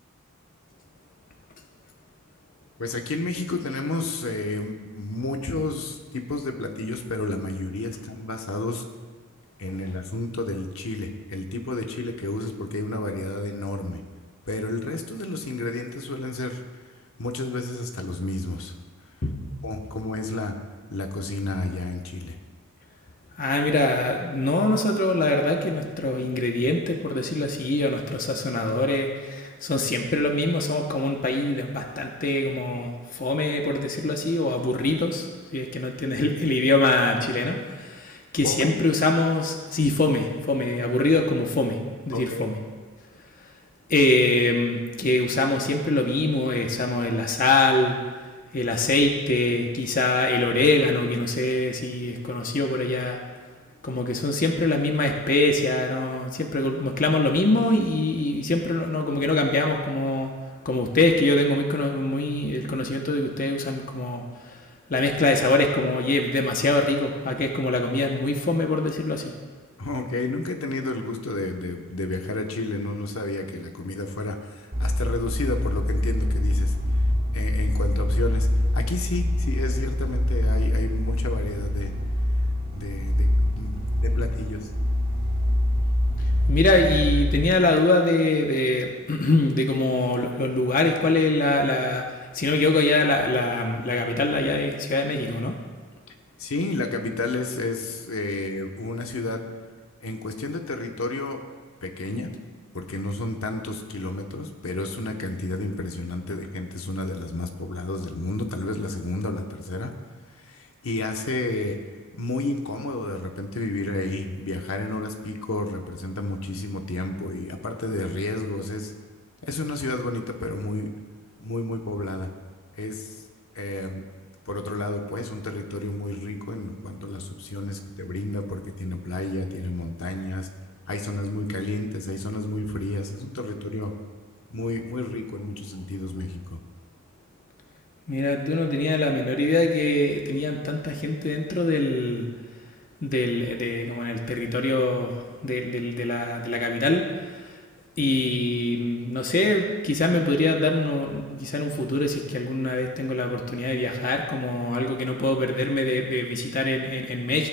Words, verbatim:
Pues aquí en México tenemos eh, muchos tipos de platillos, pero la mayoría están basados en el asunto del chile, el tipo de chile que uses porque hay una variedad enorme, pero el resto de los ingredientes suelen ser muchas veces hasta los mismos. O cómo es la, la cocina allá en Chile. Ah, mira, no, nosotros la verdad que nuestros ingredientes, por decirlo así, o nuestros sazonadores son siempre los mismos, somos como un país de bastante como fome, por decirlo así, o aburridos, si es que no entiendes el, el idioma chileno, que ¿Fome? Siempre usamos, sí, fome, fome, aburridos como fome, decir okay. fome. Eh, que usamos siempre lo mismo, eh, usamos la sal, el aceite, quizá el orégano, que no sé si es conocido por allá, como que son siempre las mismas especias, ¿no? Siempre mezclamos lo mismo y, y siempre no, como que no cambiamos como, como ustedes, que yo tengo muy, muy el conocimiento de que ustedes usan como la mezcla de sabores como, oye, demasiado rico, aquí es como la comida muy fome, por decirlo así. Ok, nunca he tenido el gusto de, de, de viajar a Chile, no, no sabía que la comida fuera hasta reducida, por lo que entiendo que dices, eh, en cuanto a opciones. Aquí sí, sí, es ciertamente hay, hay mucha variedad de, de, de, de platillos. Mira, y tenía la duda de, de, de como los lugares, cuál es la, la si no me equivoco, ya la, la, la capital allá de Ciudad de México, ¿no? Sí, la capital es, es eh, una ciudad en cuestión de territorio pequeña, porque no son tantos kilómetros, pero es una cantidad impresionante de gente, es una de las más pobladas del mundo, tal vez la segunda o la tercera, y hace muy incómodo de repente vivir ahí, viajar en horas pico representa muchísimo tiempo y aparte de riesgos, es, es una ciudad bonita pero muy, muy, muy poblada. Es, eh, por otro lado, pues un territorio muy rico en cuanto a las opciones que te brinda porque tiene playa, tiene montañas, hay zonas muy calientes, hay zonas muy frías, es un territorio muy, muy rico en muchos sentidos México. Mira, tú no tenías la menor idea que tenían tanta gente dentro del, del, de, como en el territorio de, de, de, la, de la capital y no sé, quizás me podrías dar uno, quizás en un futuro si es que alguna vez tengo la oportunidad de viajar como algo que no puedo perderme de, de visitar en, en, en México.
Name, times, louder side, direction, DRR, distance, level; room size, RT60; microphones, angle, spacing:
voice 1, 2.8-8.8 9.6-14.0 14.5-16.9 17.2-18.7 19.6-20.6 20.9-22.4 38.4-38.8 42.1-42.4 69.8-76.8 77.3-78.5 78.7-81.9 82.7-84.7 96.4-99.4 100.0-101.4 101.8-102.4 102.7-109.9 110.4-111.8 112.1-118.9 119.4-120.9 121.4-122.3 122.8-123.2 123.5-124.0 124.5-130.5 130.9-133.9 134.5-136.6, left 2 dB, 75° left, 4 dB, 0.9 m, -31 dB
voice 2, 19.2-19.5 23.3-42.6 43.4-43.5 43.9-48.0 48.5-53.2 53.8-60.3 60.6-69.3 86.2-95.6 138.1-142.3 143.0-147.6 148.0-157.5, left 2 dB, 40° left, 3 dB, 0.8 m, -24 dB
sound 1, 74.7-87.5, left 1 dB, 45° right, 1.4 m, -24 dB
15.5 x 9.4 x 2.2 m, 1.5 s
head